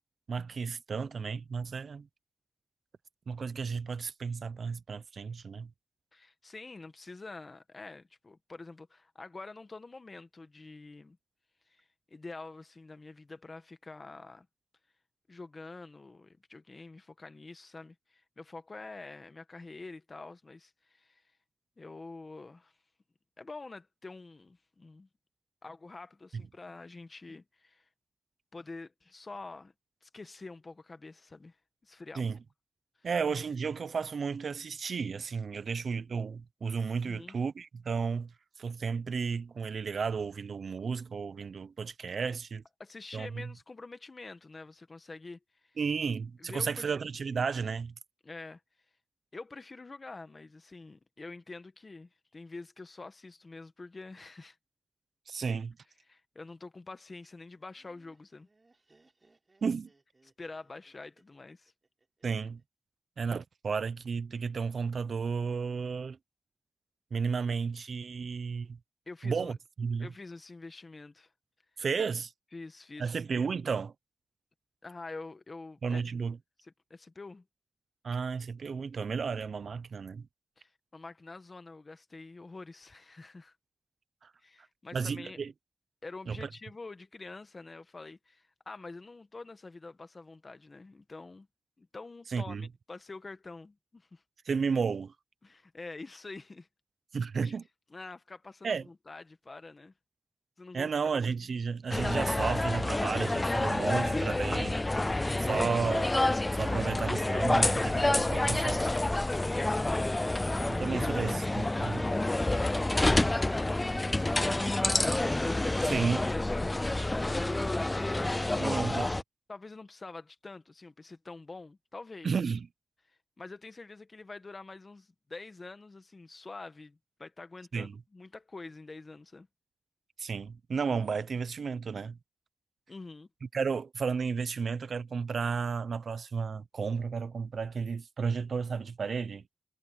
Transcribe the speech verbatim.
uma questão também, mas é uma coisa que a gente pode pensar mais pra frente, né? Sim, não precisa. É, tipo, por exemplo, agora eu não tô no momento de ideal, assim, da minha vida pra ficar jogando videogame, focar nisso, sabe? Meu foco é minha carreira e tal, mas eu. É bom, né? Ter um, um- algo rápido, assim, pra gente poder só esquecer um pouco a cabeça, sabe? Esfriar um Sim. pouco. É, hoje em dia o que eu faço muito é assistir, assim, eu deixo, o- eu uso muito o Uhum. YouTube, então tô sempre com ele ligado, ou ouvindo música, ou ouvindo podcast. Assistir Então, é menos comprometimento, né? Você consegue sim, você ver o consegue fazer outra conteúdo. atividade, né? É, eu prefiro jogar, mas assim, eu entendo que tem vezes que eu só assisto mesmo porque Sim. eu não tô com paciência nem de baixar o jogo, sabe? Esperar baixar e tudo mais. Sim. É, não. Fora que tem que ter um computador minimamente Eu fiz bom, um, assim, eu né? fiz esse investimento. Fez? Fiz, A fiz. C P U, então? Ah, eu, eu, Ou é, notebook? C- é C P U. Ah, é C P U, então é melhor, é uma máquina, né? Uma máquina zona, eu gastei horrores. Mas Mas e, também e- era um não, pode- objetivo de criança, né? Eu falei, ah, mas eu não tô nessa vida pra passar vontade, né? Então, então tome, sim, passei o cartão. você mimou. É, isso aí. Ah, ficar passando É, vontade, para, né? Você não é não, a consegue. gente já, a gente já sofre, já trabalha, já estuda um monte pra daí só, só aproveitar desse trabalho. Também sou desse. Sim. Talvez eu não precisava de tanto, assim, um P C tão bom. Talvez. Mas eu tenho certeza que ele vai durar mais uns dez anos, assim, suave. Vai estar aguentando Sim, muita coisa em dez anos, sabe? sim. Não, é um baita investimento, né? Uhum. Eu quero, falando em investimento, eu quero comprar, na próxima compra, eu quero comprar aqueles projetores, sabe, de parede.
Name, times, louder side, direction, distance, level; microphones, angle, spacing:
voice 1, 0.3-2.1 3.3-5.7 26.3-26.4 32.2-32.4 33.0-38.3 38.6-42.6 43.1-43.5 45.8-47.9 55.3-55.8 59.6-59.9 62.2-62.6 63.2-66.2 67.1-68.8 69.2-70.1 71.8-72.3 73.0-73.9 75.8-76.4 78.0-80.3 84.2-84.3 84.9-85.5 86.3-86.5 92.3-92.7 94.5-95.1 97.1-97.7 98.6-98.8 100.7-104.8 105.4-106.1 106.5-108.9 110.7-112.0 115.8-116.3 118.6-119.1 122.2-122.7 127.7-128.0 130.2-132.2 133.5-139.4, right 5 dB, 80° right, 0.7 m, -33 dB
voice 2, 6.1-11.2 11.7-14.5 15.3-21.2 21.8-22.7 23.4-25.1 25.6-27.8 28.5-29.7 30.0-31.6 31.8-32.3 33.0-33.1 37.0-37.4 42.2-42.4 42.8-45.8 46.4-46.9 48.2-48.6 49.3-54.6 56.1-58.5 60.4-61.7 69.1-69.5 70.0-71.3 72.5-73.2 74.8-76.0 76.6-77.4 80.6-83.5 84.4-85.4 86.0-91.5 91.8-94.2 95.4-96.7 97.4-97.6 97.9-99.9 100.6-100.9 109.3-110.0 111.0-111.7 112.0-115.1 115.8-116.6 118.6-119.1 119.5-122.3 123.1-129.5 132.9-133.3, left 3 dB, 45° left, 1.5 m, -46 dB
Laughter, 57.6-62.6, right 3 dB, 40° right, 5.0 m, -68 dB
sound 1, 101.9-119.2, left 2 dB, 25° left, 0.3 m, -28 dB
wide cardioid pair, 70°, 0 cm